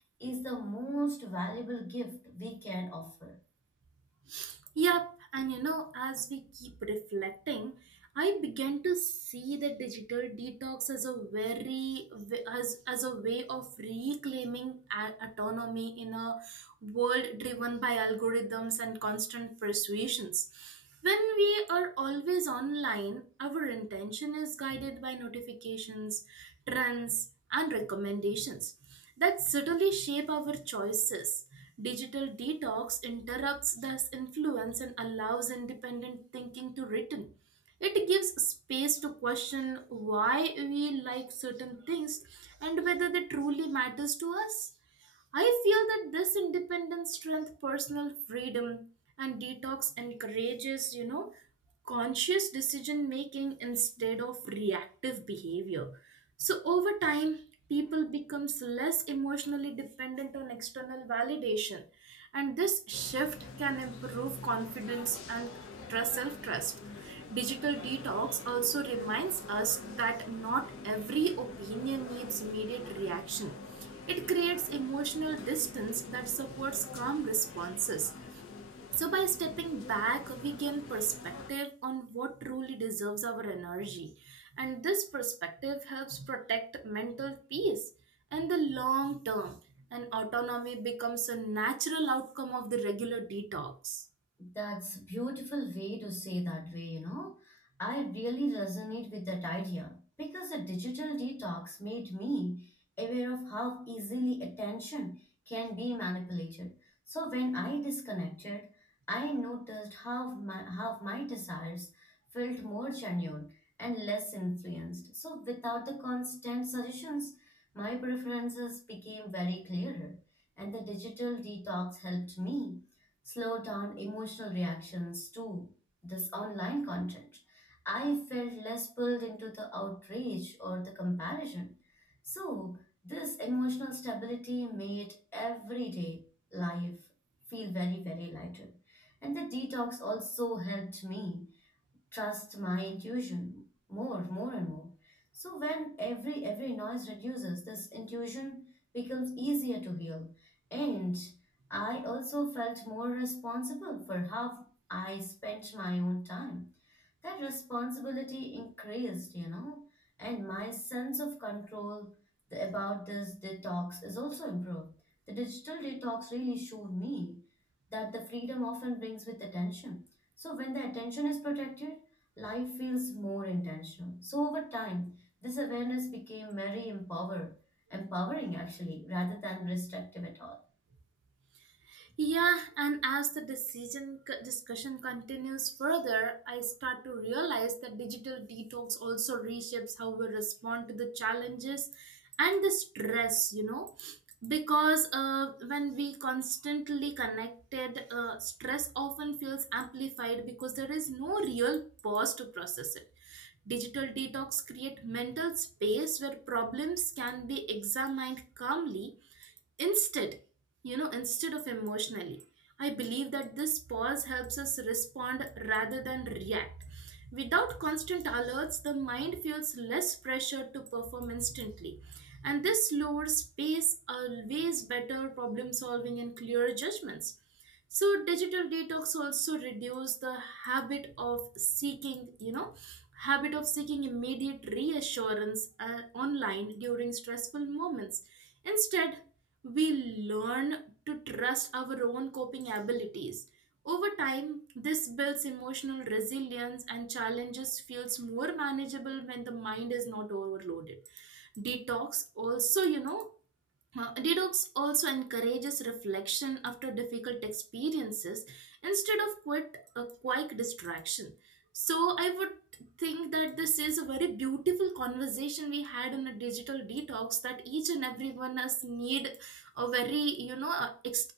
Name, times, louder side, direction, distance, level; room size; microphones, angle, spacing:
voice 1, 0.2-3.4 94.4-108.7 109.1-113.5 113.8-120.2 120.6-122.8 123.3-125.7 126.0-131.7 132.2-136.2 136.5-137.0 137.5-141.5 142.1-151.4 151.7-156.7 157.2-159.9 160.2-162.2 162.5-165.0 165.3-167.4 167.9-170.1 170.4-172.0 172.4-177.6 177.9-180.6, equal, 10° left, 0.8 m, -37 dB
voice 2, 4.3-7.8 8.2-27.2 27.5-37.3 37.8-44.7 45.3-48.8 49.2-51.4 51.9-57.4 57.7-65.5 65.9-66.7 67.0-78.1 78.9-87.9 88.3-89.6 89.9-94.0 181.9-194.2 194.4-209.5 209.8-210.4 210.8-212.4 212.8-227.3 227.9-238.1 238.4-239.2 239.6-243.4 243.8-253.3 253.9-261.3 261.7-262.6 263.0-271.3, right 5 dB, 60° right, 0.4 m, -33 dB
sound 1, 62.9-81.5, left 4 dB, 90° left, 0.5 m, -46 dB
2.6 x 2.2 x 2.4 m
head